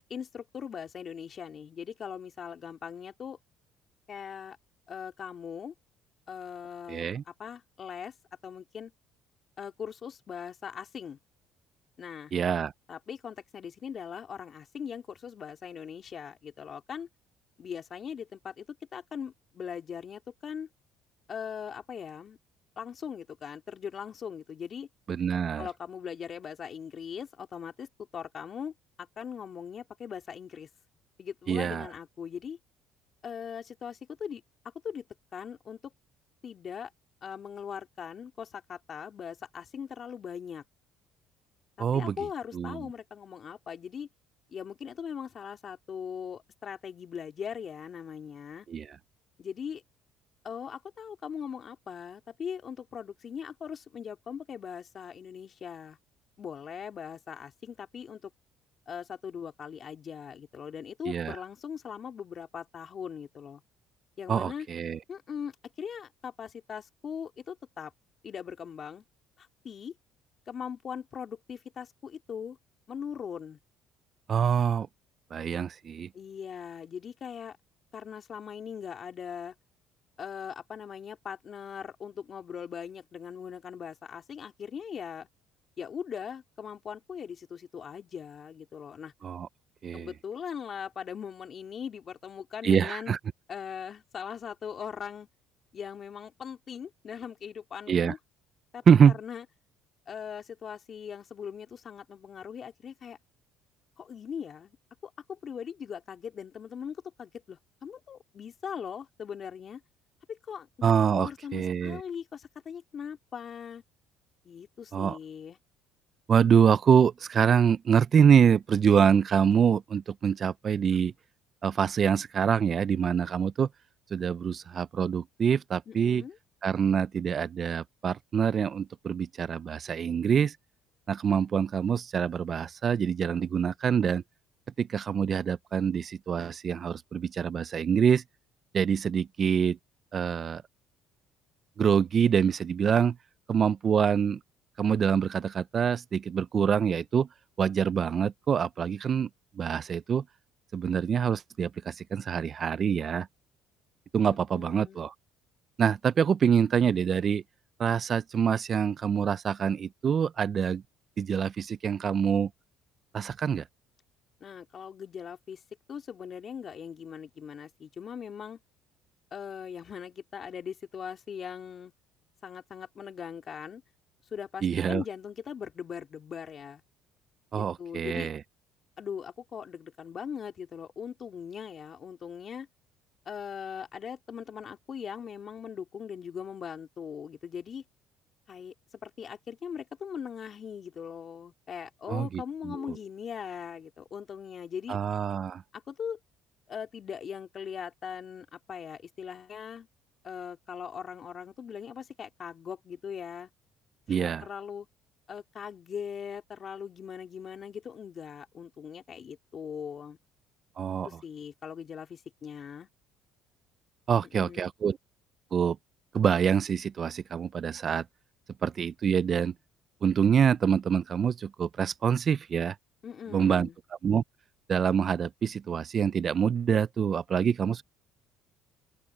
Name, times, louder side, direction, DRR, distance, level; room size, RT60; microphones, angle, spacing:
voice 1, 0.1-3.4 4.1-4.6 4.9-5.7 6.3-8.1 8.4-8.9 9.6-11.2 12.0-12.3 12.9-17.1 17.6-20.7 21.3-22.4 22.8-24.9 25.6-30.7 31.2-32.6 33.2-35.0 35.3-35.9 36.4-36.9 37.2-40.6 41.8-44.1 44.5-48.7 49.4-49.8 50.4-56.0 56.4-58.3 58.9-63.6 64.2-64.7 65.1-67.9 68.2-69.0 69.4-69.9 70.5-72.6 72.9-73.6 76.1-77.6 77.9-79.5 80.2-85.3 85.8-89.1 89.9-93.1 93.5-95.3 95.7-98.2 98.7-99.4 100.1-103.2 104.0-104.8 105.0-109.8 110.3-113.8 114.4-115.6 125.9-126.4 154.2-155.0 164.4-165.6 165.9-168.6 169.3-171.9 172.4-173.8 174.3-176.8 177.5-178.3 179.0-182.7 183.3-187.8 188.5-188.7 189.0-195.0 195.7-196.2 196.7-199.9 200.2-203.5 204.1-204.9 205.3-210.2 211.0-212.9 214.3-214.7 223.0-223.8, left 7 dB, 45° left, 3.5 m, -40 dB
voice 2, 6.9-7.2 12.3-12.7 25.1-25.7 31.5-31.9 41.8-42.2 42.5-42.8 48.7-49.0 61.1-61.4 64.3-65.0 74.3-74.9 75.3-76.1 89.2-89.5 89.8-90.1 92.6-93.2 97.9-98.1 98.9-99.2 110.8-112.0 114.9-115.2 116.3-121.1 121.6-123.7 124.1-126.2 126.6-130.6 131.1-134.2 134.8-138.2 138.7-139.8 140.1-140.6 141.8-143.2 143.5-144.4 144.8-147.3 147.6-149.3 149.6-150.2 150.7-153.3 154.1-155.1 155.8-157.4 157.8-160.8 161.2-162.5 163.1-163.6 174.6-175.0 177.5-178.4 192.1-192.8 194.9-195.6 204.1-204.5 210.8-211.2 214.1-215.0 215.5-215.8 216.1-218.0 218.6-219.5 220.0-222.8 223.3-223.7 224.0-224.2 224.7-227.8, right 7 dB, 40° right, 0.5 m, -25 dB
open air
supercardioid pair, 90°, 0 cm